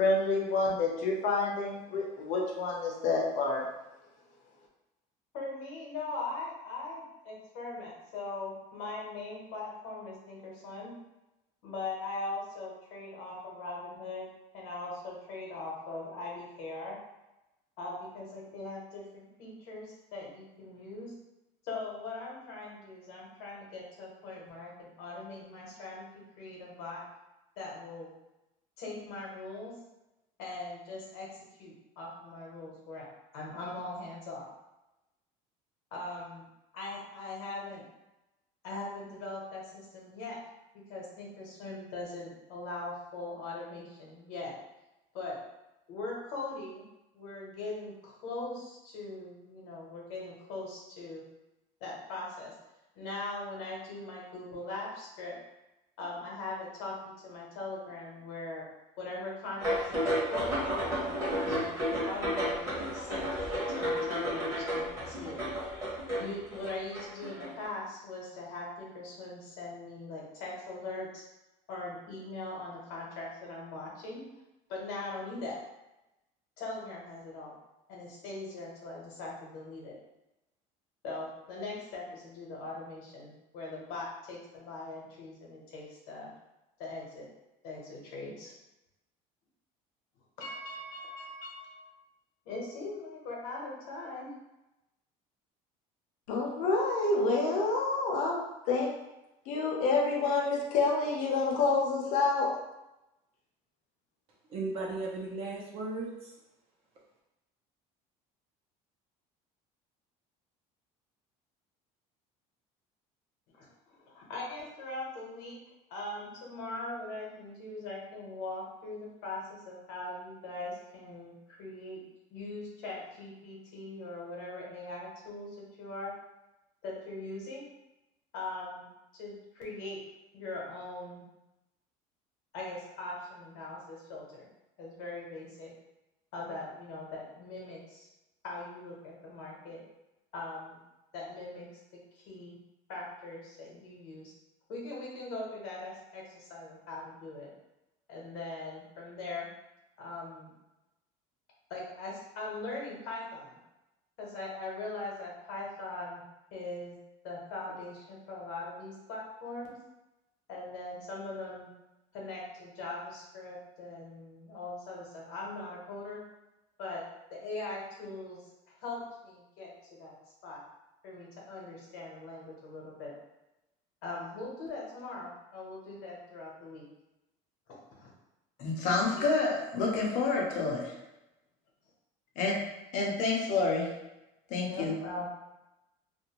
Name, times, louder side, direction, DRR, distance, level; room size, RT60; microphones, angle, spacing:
voice 1, 0.0-3.6 96.3-98.9 99.5-102.5 178.6-180.9 182.4-182.6 182.9-183.9 184.5-184.9, left 3 dB, 55° left, -1 dB, 0.6 m, -28 dB
voice 2, 5.3-10.9 11.6-14.2 14.5-17.0 17.8-21.1 21.6-27.0 27.6-28.1 28.8-29.7 30.4-33.1 33.3-34.5 35.9-36.4 36.7-37.8 38.6-40.4 40.7-44.5 45.1-45.4 45.9-46.8 47.1-51.2 51.8-52.5 52.9-55.3 56.0-58.7 59.0-61.8 62.1-63.3 63.7-65.4 66.2-71.2 71.7-74.2 74.7-75.6 76.6-77.5 77.9-80.0 81.0-86.3 86.8-87.3 87.6-88.5 90.4-91.9 92.4-94.3 113.5-113.7 114.0-115.6 115.9-122.0 122.3-126.1 126.8-127.7 128.3-130.0 130.3-131.2 132.5-134.5 134.8-135.7 136.3-138.1 138.4-139.8 140.3-140.8 141.1-141.7 142.1-142.6 142.9-144.3 144.7-147.5 148.1-149.5 150.0-150.5 151.7-153.6 154.2-156.2 156.5-157.0 157.2-159.7 160.5-161.7 162.1-166.2 166.8-167.0 167.3-168.4 168.8-170.2 170.4-170.6 171.0-173.1 174.0-176.8 177.7-178.1 179.1-179.2 184.6-185.3, left 2 dB, 85° left, -3 dB, 0.9 m, -41 dB
sound 1, 59.6-67.7, equal, 20° right, 0.9 m, -32 dB
voice 3, 104.5-106.3, right 3 dB, 40° right, -1 dB, 0.5 m, -36 dB
2.5 x 2.2 x 2.9 m, 0.96 s
cardioid pair, 175°, 15 cm